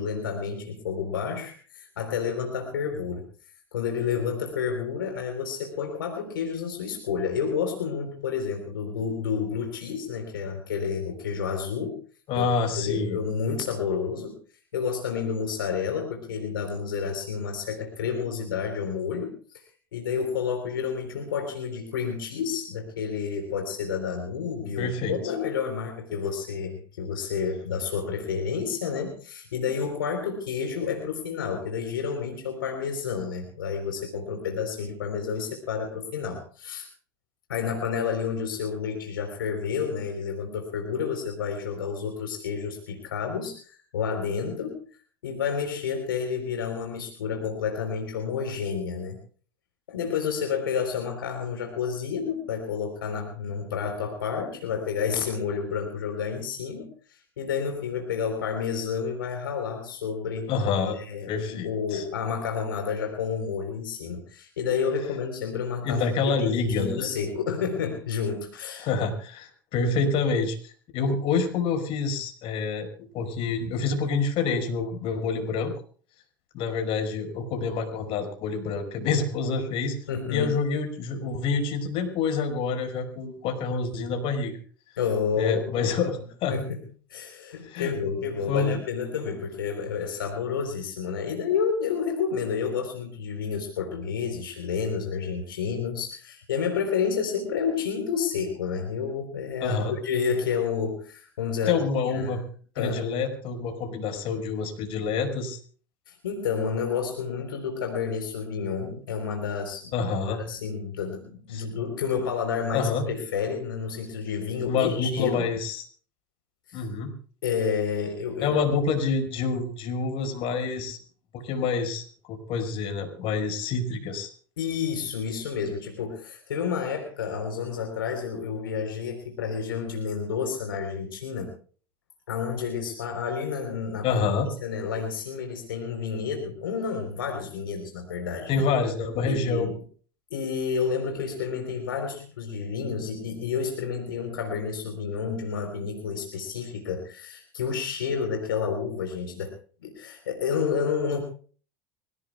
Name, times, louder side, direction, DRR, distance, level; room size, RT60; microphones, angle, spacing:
voice 1, 0.0-3.2 3.7-12.0 12.3-12.4 12.7-14.4 14.7-19.6 19.9-36.9 37.5-44.8 45.2-49.2 49.9-60.5 61.0-68.9 80.1-80.5 85.0-86.0 86.5-86.8 87.1-101.8 102.0-102.3 102.8-103.1 106.1-110.1 110.4-115.5 116.7-116.9 117.4-118.5 124.6-131.5 132.3-134.2 134.6-138.6 139.3-139.7 140.3-149.5 149.8-151.2, left 6 dB, 85° left, 4 dB, 3.8 m, -30 dB
voice 2, 12.3-13.2 24.8-25.1 60.5-61.0 61.3-62.1 65.8-67.1 68.8-75.7 76.5-80.0 80.3-84.6 85.4-86.6 87.6-87.9 88.5-88.8 99.6-99.9 101.6-102.4 102.8-105.6 109.9-110.4 111.5-111.8 112.7-113.1 114.6-115.9 116.7-117.1 118.4-121.0 121.3-124.3 134.0-134.5 138.5-139.7, left 4 dB, 55° left, 5 dB, 5.8 m, -27 dB
26.5 x 17.5 x 2.3 m, 0.43 s
hypercardioid pair, 85°, 11 cm